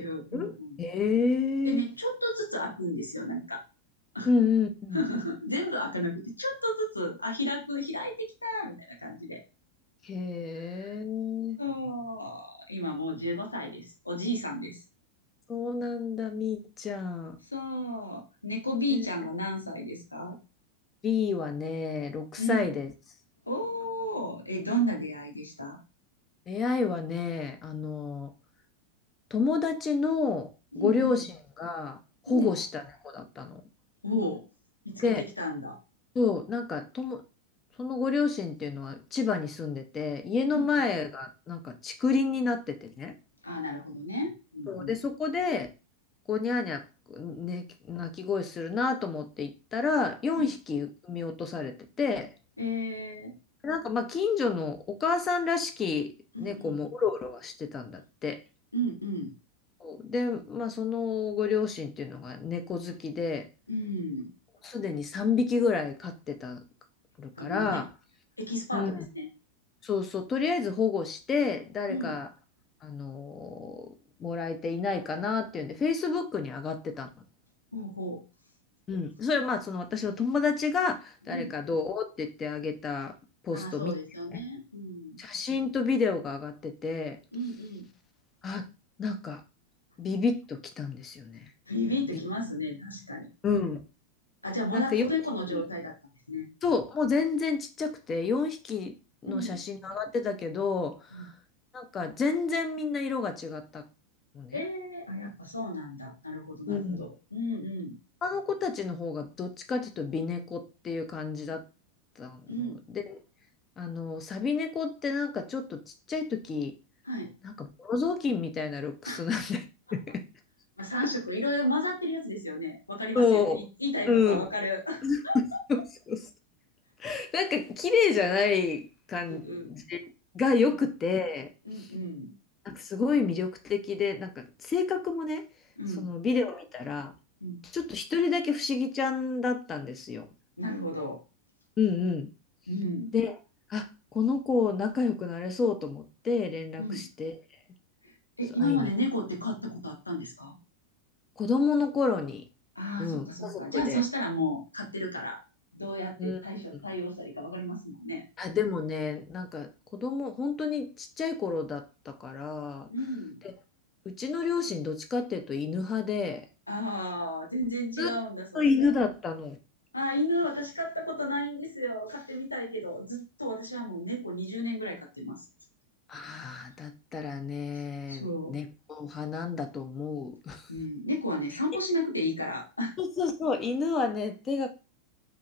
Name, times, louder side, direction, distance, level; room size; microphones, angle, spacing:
voice 1, 0.0-0.8 1.6-3.6 4.1-4.3 4.9-9.4 10.6-11.0 11.6-14.8 17.4-20.4 22.4-22.7 23.5-25.8 30.7-31.2 32.3-32.6 34.0-34.5 34.8-35.8 40.5-40.8 43.4-45.0 50.4-50.5 52.6-53.3 56.3-56.8 58.7-59.3 63.7-64.3 67.4-67.8 68.4-69.3 71.9-72.2 77.7-78.2 81.3-81.5 83.5-85.2 87.3-87.9 91.7-93.3 94.4-95.9 96.3-96.5 99.2-99.6 101.1-101.3 104.5-108.0 112.5-112.8 117.0-117.4 119.0-119.3 120.8-125.6 129.3-129.7 130.6-130.8 131.7-132.3 135.8-136.1 137.4-137.6 140.6-141.2 142.7-143.1 146.8-147.1 148.0-148.1 148.4-150.5 152.8-155.4 155.7-158.2 162.9-163.4 166.7-168.7 169.9-175.4 178.1-178.6 180.7-182.9, left 1 dB, 80° left, 0.7 m, -33 dB
voice 2, 0.8-1.8 4.3-5.0 10.0-11.6 15.5-17.4 18.9-19.1 21.0-22.9 26.5-28.3 29.3-30.5 30.8-31.3 31.6-32.0 32.3-33.6 35.0-35.2 36.2-37.2 37.8-43.1 44.7-45.7 46.3-46.8 47.1-52.3 53.6-56.1 56.4-58.4 59.8-63.5 64.6-66.6 67.2-67.8 68.7-69.1 69.8-72.3 72.8-73.9 74.2-77.1 78.9-83.1 83.4-83.9 85.2-87.2 88.4-88.7 89.0-89.4 90.0-91.5 93.4-93.8 94.7-95.0 95.5-95.6 96.6-98.9 99.2-101.0 101.7-103.8 104.3-104.6 106.7-107.1 108.2-111.6 112.2-113.2 113.8-115.8 116.1-116.7 117.4-119.7 119.9-120.2 123.1-123.6 124.1-124.5 125.0-125.2 125.7-125.8 126.1-126.2 127.0-129.4 129.7-130.0 130.3-131.5 131.8-131.9 132.7-135.4 136.0-137.1 137.7-140.3 141.8-142.3 143.1-143.3 143.7-143.9 144.1-147.4 148.6-148.9 151.4-152.4 153.0-154.0 156.2-156.4 158.4-162.9 164.1-166.4 167.6-167.7 168.0-168.1 168.5-169.6 176.1-180.6 183.0-184.7, left 5 dB, 25° left, 0.5 m, -30 dB
2.9 x 2.8 x 2.4 m
figure-of-eight pair, 90°, 0 cm